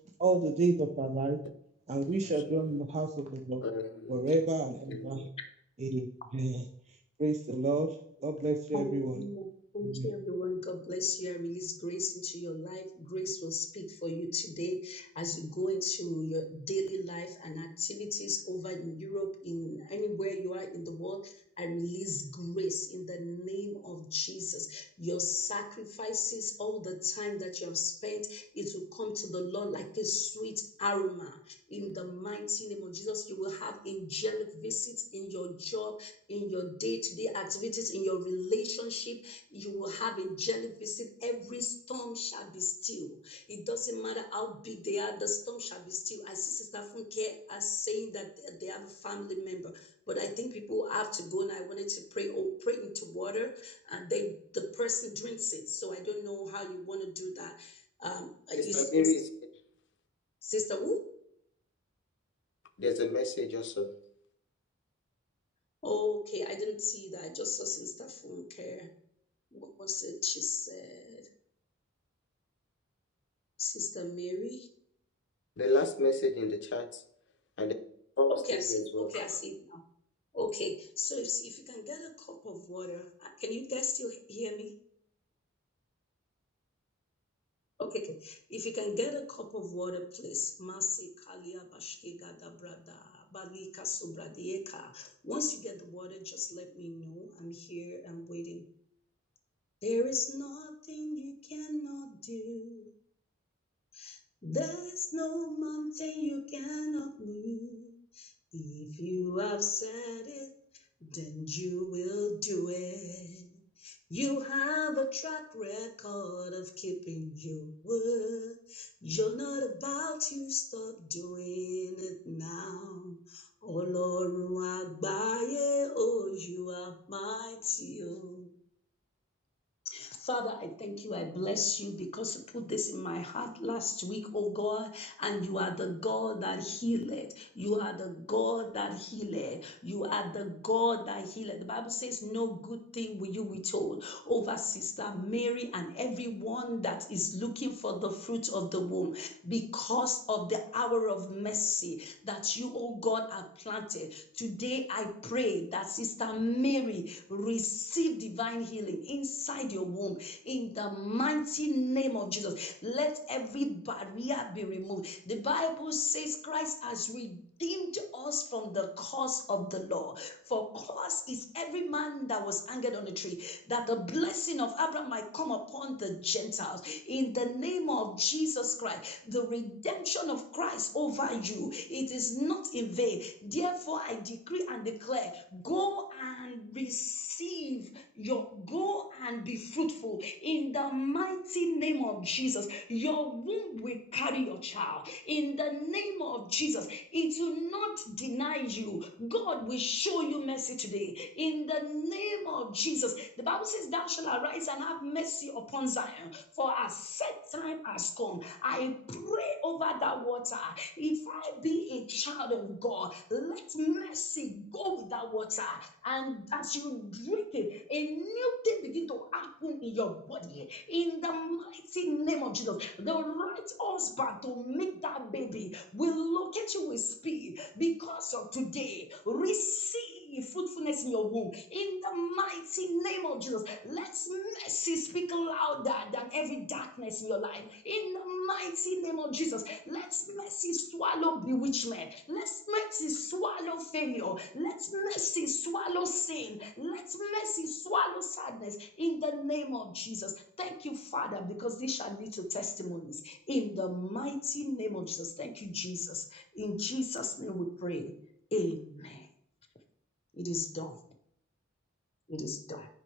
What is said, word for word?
all the days of our life, and we shall dwell in the house of the Lord forever and ever. Amen. Praise the Lord. God bless you, everyone. Thank you, everyone. God bless you. I release grace into your life. Grace will speak for you today as you go into your daily life and activities over in Europe, in anywhere you are in the world. I release grace in the name of Jesus. Your sacrifices, all the time that you have spent, it will come to the Lord like a sweet aroma. In the mighty name of Jesus, you will have angelic visits in your job, in your day-to-day activities, in your relationship. You will have angelic visit. Every storm shall be still. It doesn't matter how big they are, the storm shall be still. I see Sister Funke as saying that they have a family member, but I think people have to go, and I wanted to pray or pray into water, and they the person drinks it. So I don't know how you want to do that. Um, Sister, is, Sister who? There's a message also. Okay, I didn't see that. I just saw Sister Funke. What was it she said? Sister Mary? The last message in the chat. And the okay, I see. Well. Okay, I see it now. Okay, so if, if you can get a cup of water, can you guys still hear me? Okay, okay. If you can get a cup of water, please. Masi kalia bashkega da brada balika sobradieka. Once you get the water, just let me know. I'm here. I'm waiting. There is nothing you cannot do. There's no mountain you cannot move. If you have said it, then you will do it. You have a track record of keeping your word. You're not about to stop doing it now. Ọlọ́run àgbáyé, oh, you are mighty, oh. Father, I thank you. I bless you because you put this in my heart last week, oh God, and you are the God that healeth. You are the God that healeth. You are the God that healeth. The Bible says no good thing will you withhold over Sister Mary and everyone that is looking for the fruit of the womb because of the hour of mercy that you, oh God, have planted. Today I pray that Sister Mary receive divine healing inside your womb. In the mighty name of Jesus, let every barrier be removed. The Bible says Christ has redeemed us from the curse of the law. For curse is every man that was hanged on the tree, that the blessing of Abraham might come upon the Gentiles. In the name of Jesus Christ, the redemption of Christ over you, it is not in vain. Therefore, I decree and declare, go and receive your, go and be fruitful. In the mighty name of Jesus, your womb will carry your child. In the name of Jesus, it will not deny you. God will show you mercy today. In the name of Jesus, the Bible says, thou shalt arise and have mercy upon Zion, for a set time has come. I pray over that water. If I be a child of God, let mercy go with that water, and as you drink it, a new thing begin to happen in your body. In the mighty name of Jesus, the right husband to make that baby will locate you with speed because of today. Receive fruitfulness in your womb. In the mighty name of Jesus, let mercy speak louder than every darkness in your life. In the mighty name of Jesus, let mercy swallow bewitchment. Let mercy swallow failure. Let mercy swallow sin. Let mercy swallow sadness. In the name of Jesus, thank you, Father, because this shall lead to testimonies. In the mighty name of Jesus, thank you, Jesus. In Jesus' name we pray. Amen. It is done. It is done.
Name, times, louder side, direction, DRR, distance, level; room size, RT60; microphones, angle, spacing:
voice 1, 0.2-1.4 1.9-3.6 4.1-5.2 5.8-6.6 7.2-9.2 9.8-10.1, right 2 dB, 35° right, 5 dB, 0.4 m, -31 dB
voice 2, 2.2-2.8 3.6-4.4 4.9-5.3 58.5-59.3 62.8-64.0 75.6-77.0 77.6-77.8 78.2-79.4, left 3 dB, 60° left, 10 dB, 0.5 m, -31 dB
voice 3, 8.7-9.5 9.7-58.7 60.4-61.0 65.8-68.9 69.5-71.2 73.6-74.7 78.3-78.4 79.1-79.8 80.3-84.7 87.8-98.6 99.8-102.9 103.9-110.5 111.0-128.6 129.9-250.3 250.6-258.1 258.5-259.3 260.3-260.9 262.3-262.9, left 2 dB, 30° left, 7 dB, 0.8 m, -35 dB
9.2 x 5.2 x 3.2 m, 0.68 s
head